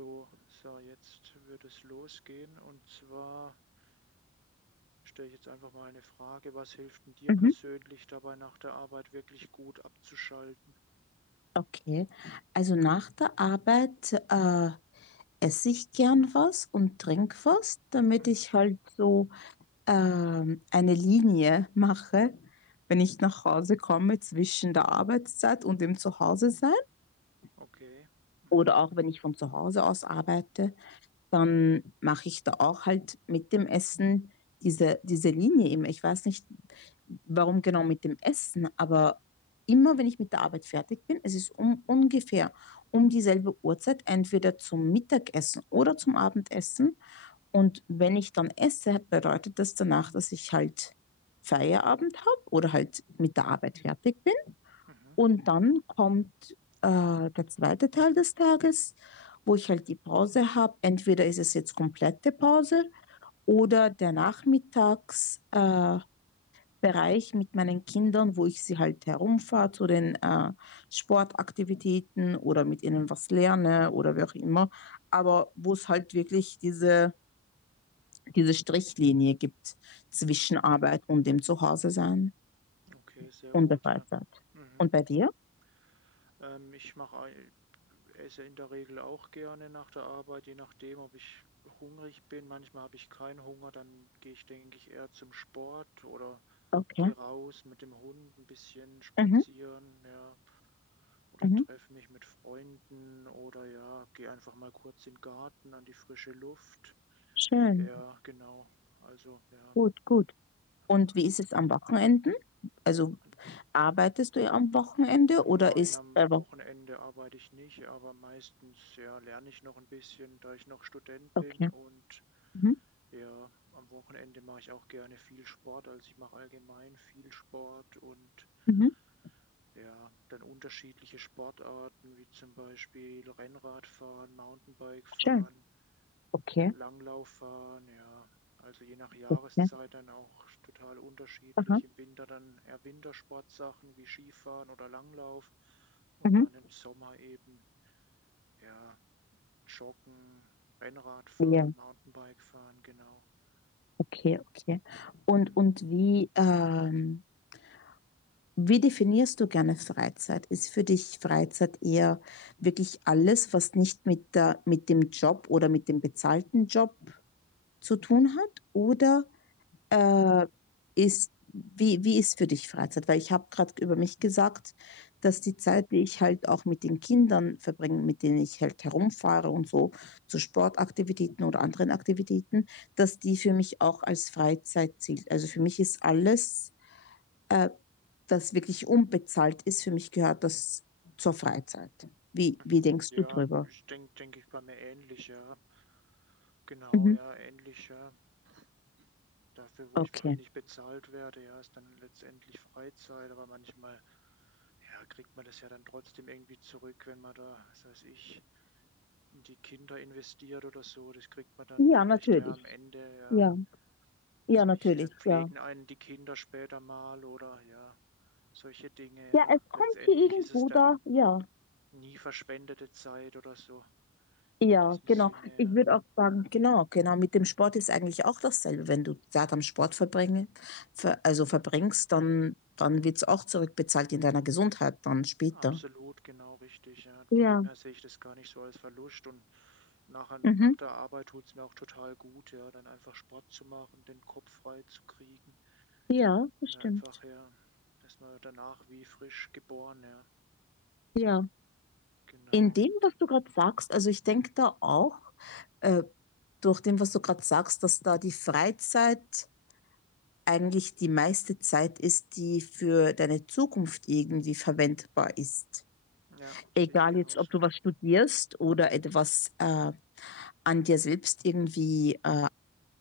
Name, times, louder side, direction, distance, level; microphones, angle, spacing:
voice 1, 0.0-3.9 5.1-10.5 18.2-18.4 27.6-28.1 28.4-28.7 54.9-55.2 82.9-84.0 84.5-84.9 85.8-87.5 87.8-96.6 97.0-100.6 101.1-107.5 107.8-109.8 115.4-122.6 123.1-128.7 129.7-135.6 136.7-138.3 138.6-147.6 148.6-149.0 149.7-150.5 150.8-153.2 175.2-175.5 192.6-198.2 198.4-198.7 199.0-199.1 199.5-208.4 209.3-213.4 214.5-218.0 218.5-221.0 221.9-223.9 224.8-225.7 235.5-245.8 246.7-247.7 248.0-250.3 252.3-252.8 266.3-267.5, right 3 dB, 85° right, 5.1 m, -48 dB
voice 2, 11.6-14.8 15.4-19.5 19.9-22.4 22.9-26.8 28.5-31.0 31.3-34.3 34.6-36.4 37.1-39.2 39.7-50.9 51.5-52.9 53.2-54.4 55.2-56.3 56.8-58.9 59.2-62.9 63.5-66.0 66.8-77.1 78.3-79.5 80.2-82.3 83.5-84.2 84.8-85.3 96.7-97.1 99.2-99.4 101.4-101.6 107.4-107.9 109.8-110.3 110.9-112.4 112.9-115.9 116.2-116.4 121.6-121.7 122.5-122.8 128.7-128.9 135.3-135.5 136.3-136.7 139.6-139.7 141.7-141.8 146.2-146.5 151.4-151.7 154.1-157.2 158.6-166.9 167.8-168.5 168.7-169.2 169.9-170.5 171.0-171.2 171.5-174.6 174.9-186.5 187.5-187.8 188.3-190.8 191.2-191.9 192.3-193.6 196.9-197.2 200.0-200.4 211.8-212.5 213.3-213.6 214.5-215.5 219.3-221.5 224.6-225.3 225.6-235.8 237.3-237.7 240.4-240.7 246.1-247.0 251.2-251.5 252.5-256.1 256.6-259.4 260.5-265.5 266.8-272.5, left 5 dB, 60° left, 0.4 m, -26 dB
head